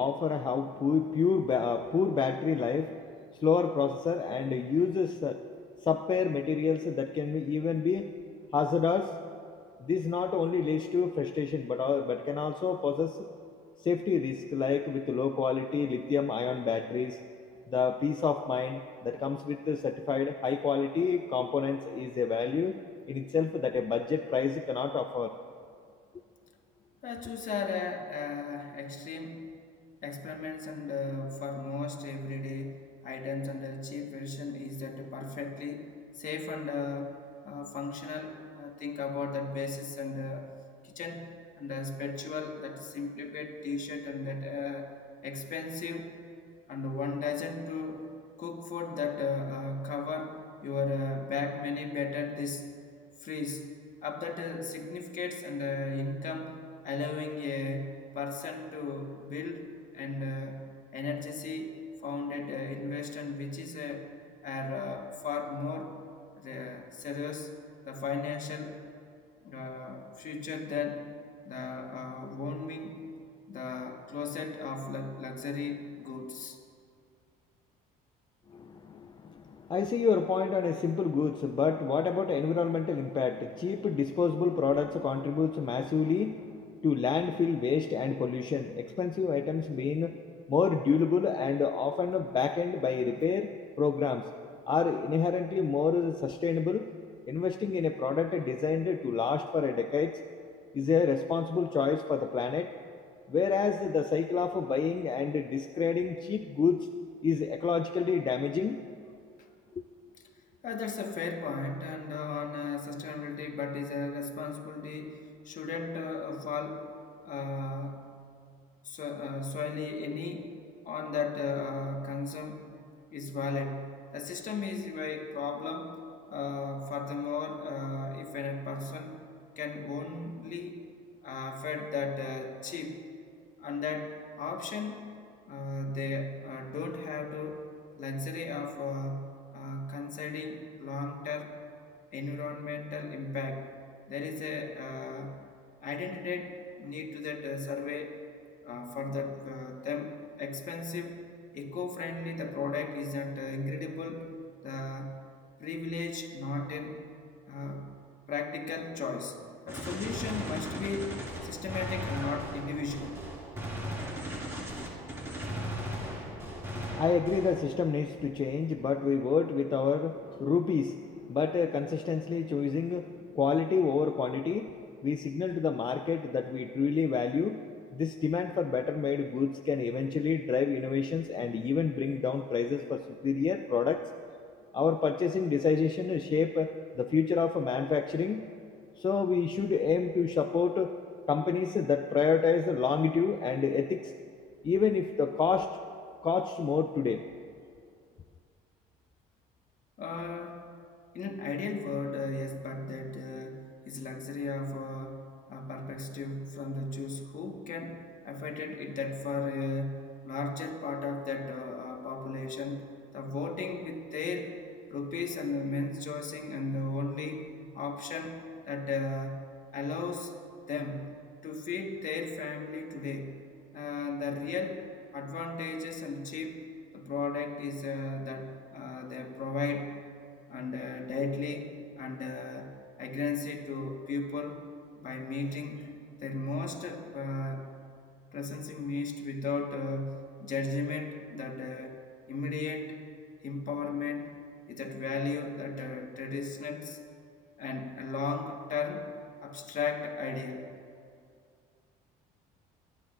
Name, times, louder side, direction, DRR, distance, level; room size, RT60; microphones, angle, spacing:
voice 1, 0.0-3.0 3.3-5.4 5.8-8.1 8.5-9.1 9.8-13.3 13.8-17.2 17.7-22.8 23.1-25.3 78.5-90.2 90.5-93.5 93.8-94.3 94.7-96.9 97.3-100.1 100.7-102.7 103.3-106.9 107.2-108.8 166.1-177.6 177.9-184.0 184.7-188.4 189.0-190.9 191.3-194.1 194.6-195.7 196.2-197.2, left 6 dB, 25° left, 7 dB, 0.4 m, -29 dB
voice 2, 27.0-29.4 30.0-35.9 36.1-37.2 37.4-40.5 40.8-41.3 41.6-44.9 45.2-46.1 46.7-48.0 48.4-52.7 53.2-53.7 54.0-56.5 56.8-59.6 59.9-61.7 62.0-64.0 64.4-65.9 66.3-67.5 67.9-68.8 69.4-71.1 71.4-73.0 73.5-76.6 92.4-92.5 93.0-93.2 110.6-115.2 115.4-116.9 117.2-118.1 118.8-120.5 120.8-122.6 123.1-125.9 126.3-129.2 129.6-130.7 131.2-133.0 133.6-134.1 134.4-135.0 135.5-137.7 138.0-141.6 142.1-143.7 144.1-145.4 145.8-148.2 148.6-151.2 151.5-154.3 154.6-155.2 155.6-157.0 157.5-157.9 158.3-159.4 159.7-161.2 161.4-163.2 200.0-200.7 201.1-212.8 213.1-214.5 214.9-217.4 217.7-218.3 218.7-220.3 220.7-221.1 221.4-223.4 223.7-224.8 225.1-226.6 226.9-230.0 230.5-234.6 235.0-235.9 236.2-237.7 238.3-242.0 242.3-243.0 243.4-244.3 244.7-247.0 247.6-249.1 249.4-250.7, left 4 dB, 50° left, 3 dB, 1.5 m, -36 dB
Gunshot gunfire, 159.7-167.7, equal, 15° right, 2.5 m, -37 dB
22.0 x 10.5 x 2.6 m, 2.3 s
cardioid pair, 105°, 17 cm